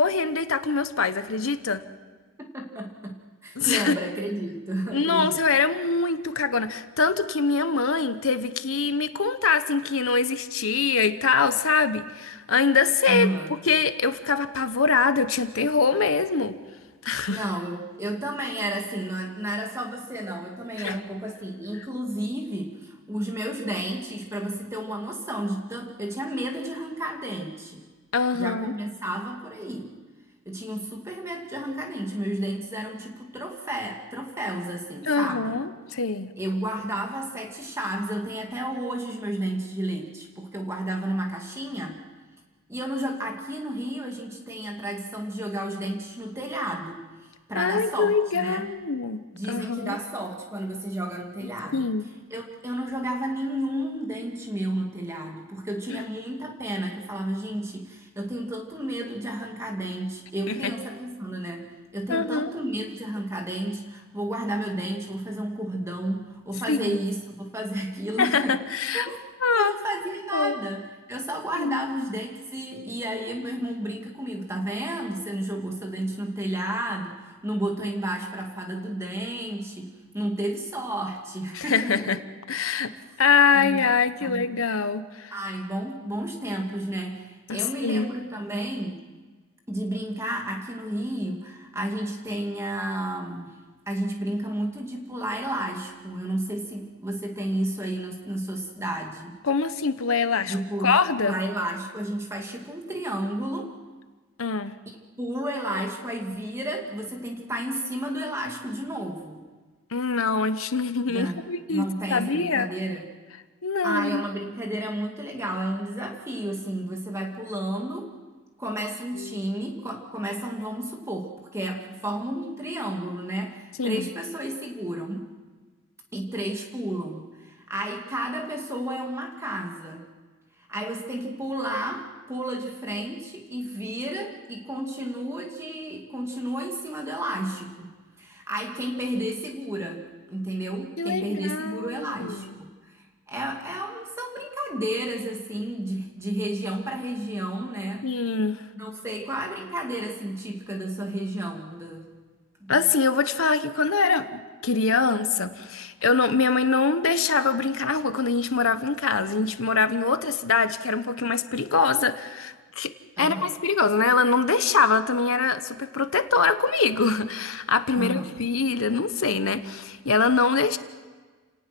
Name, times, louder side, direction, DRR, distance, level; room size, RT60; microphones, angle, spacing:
voice 1, 0.0-1.8 3.6-4.0 4.9-13.3 13.7-16.6 17.0-17.4 20.8-21.0 28.1-28.7 35.1-36.3 47.5-50.0 51.7-52.1 55.9-56.0 60.5-60.7 62.1-62.5 66.7-67.0 68.2-69.1 69.4-69.8 70.3-70.6 71.6-71.8 81.5-82.2 82.5-82.9 83.2-85.3 87.5-88.1 99.4-101.4 104.4-104.8 109.9-112.7 113.6-114.2 119.2-119.5 123.8-124.1 141.0-141.9 142.2-142.5 148.0-148.6 152.7-162.9 163.2-170.8, left 5 dB, 85° left, 12 dB, 1.0 m, -24 dB
voice 2, 2.5-5.4 13.1-13.5 17.3-27.8 28.3-29.9 30.5-35.6 36.4-42.0 42.7-47.0 47.5-48.7 49.3-51.9 52.3-61.6 61.9-68.6 68.9-69.2 69.5-82.1 82.9-83.0 83.5-83.8 84.2-84.6 85.3-89.0 89.7-93.5 93.9-99.4 100.4-103.7 105.2-109.4 111.1-111.4 111.7-113.1 113.8-118.1 118.6-125.3 126.1-130.0 130.7-137.9 138.2-140.0 140.3-142.7 143.3-148.1 148.8-152.1 152.6-152.8 163.2-163.5 168.0-168.3, right 1 dB, 15° right, 1 dB, 2.4 m, -32 dB
29.5 x 18.0 x 6.1 m, 1.4 s
head